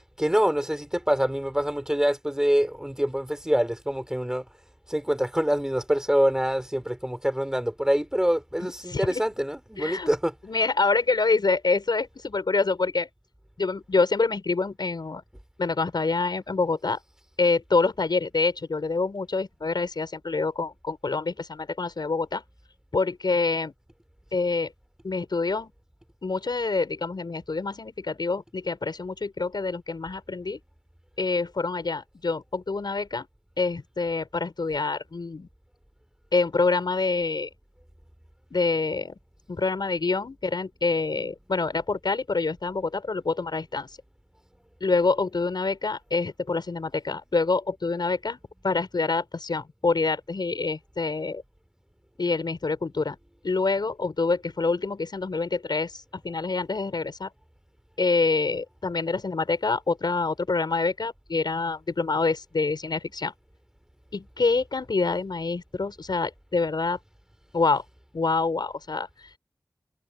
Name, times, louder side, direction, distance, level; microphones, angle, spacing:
voice 1, 0.2-4.4 4.9-10.3, equal, 10° right, 3.7 m, -25 dB
voice 2, 8.9-9.2 9.8-10.1 10.4-13.1 13.6-15.2 15.6-17.0 17.4-22.4 22.9-23.7 24.3-24.7 25.0-25.7 26.2-30.6 31.2-33.3 33.6-35.5 36.3-37.5 38.5-39.2 39.5-44.0 44.8-48.4 48.6-51.4 52.2-53.2 53.4-57.3 58.0-63.3 64.1-67.0 67.5-67.8 68.1-69.1, left 3 dB, 75° left, 6.4 m, -26 dB
wide cardioid pair, 80°, 7 cm